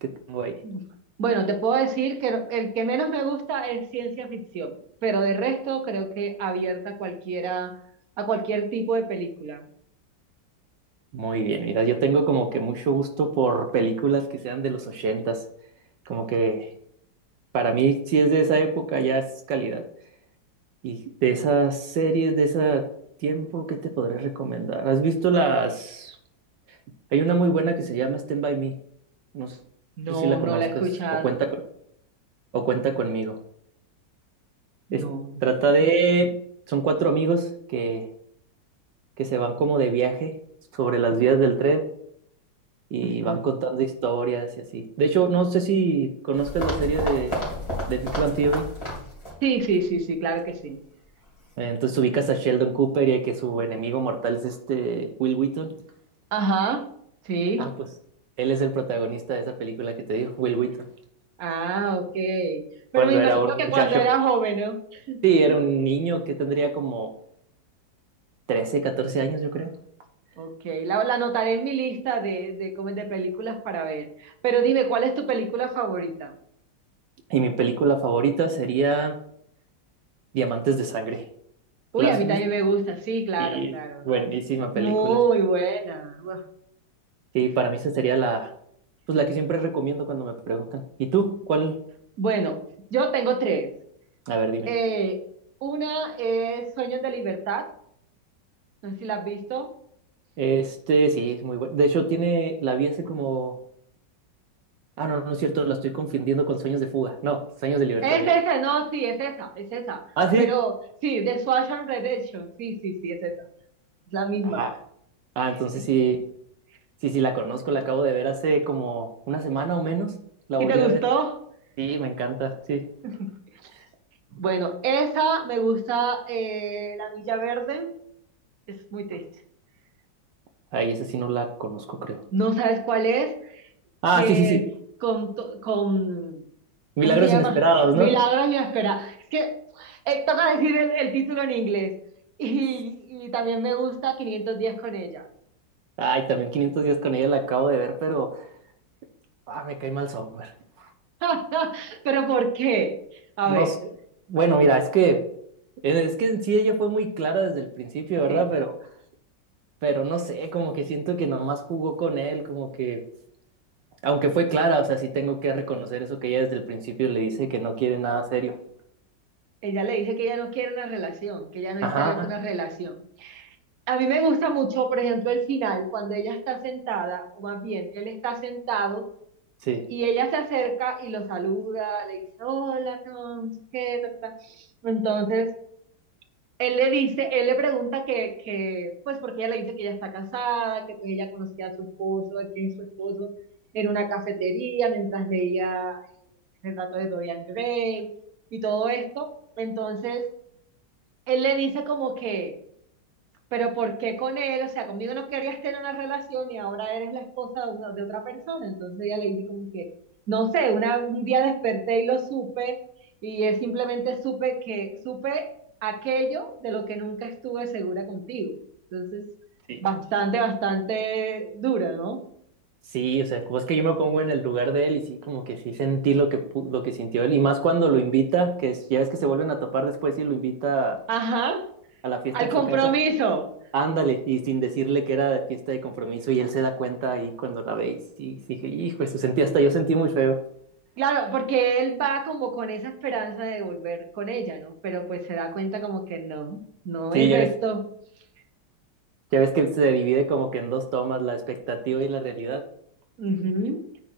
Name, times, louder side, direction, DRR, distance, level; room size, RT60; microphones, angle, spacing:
voice 1, 0.0-0.6 11.1-15.4 16.1-16.7 17.5-19.8 20.8-22.8 23.2-26.2 27.1-28.7 29.3-29.6 30.1-30.9 31.2-31.5 32.5-33.4 34.9-35.0 35.4-36.3 36.7-38.1 39.2-40.3 40.7-41.8 42.9-47.4 47.9-48.7 51.6-55.7 57.6-57.7 58.4-60.8 63.0-64.0 65.2-67.1 68.5-69.7 77.3-79.2 80.3-81.3 82.0-82.4 83.4-83.7 84.0-85.2 87.3-88.5 89.1-91.8 94.3-94.7 100.4-103.5 105.0-108.3 110.2-110.5 114.4-114.7 115.4-116.2 117.0-120.1 120.5-121.0 121.8-122.8 130.7-132.2 134.0-134.6 137.0-138.1 146.0-148.5 149.5-150.5 153.5-153.7 154.3-155.2 155.8-158.7 159.8-163.0 164.0-168.6 171.8-172.3 179.6-179.8 219.7-219.8 222.9-231.0 232.0-232.8 233.7-240.4 247.1-247.5 249.3-252.6, right 5 dB, 75° right, 7 dB, 1.4 m, -24 dB
voice 2, 1.2-4.8 5.0-7.7 8.2-9.6 30.0-31.3 34.9-35.3 43.0-43.4 49.4-50.8 56.3-56.9 57.2-57.7 61.4-62.6 62.9-65.2 70.4-76.3 81.9-84.1 84.7-86.4 92.2-92.6 92.9-93.7 94.7-95.2 95.6-97.7 98.8-99.7 108.0-110.0 110.4-110.7 111.0-113.3 114.1-114.6 120.6-121.4 123.0-123.3 124.4-127.9 128.9-129.3 132.3-133.6 134.1-134.6 135.0-136.4 137.0-137.6 137.9-141.9 142.4-145.2 151.2-153.0 153.4-153.7 158.3-158.4 169.6-173.5 173.9-179.1 179.9-185.5 186.6-193.3 193.7-196.0 196.6-198.1 198.5-199.3 199.6-200.3 201.3-202.5 203.5-209.9 210.3-212.8 213.2-215.5 215.8-218.6 218.9-219.2 219.8-222.2 231.1-231.7 232.3-233.5 241.0-246.6 246.8-247.8 253.2-253.8, right 5 dB, 55° right, 7 dB, 1.3 m, -26 dB
sound 1, 46.4-49.4 49.7-49.8 50.4-50.5, equal, 15° left, 2.8 m, -31 dB
9.2 x 4.4 x 6.3 m, 0.68 s
omnidirectional pair, 2.0 m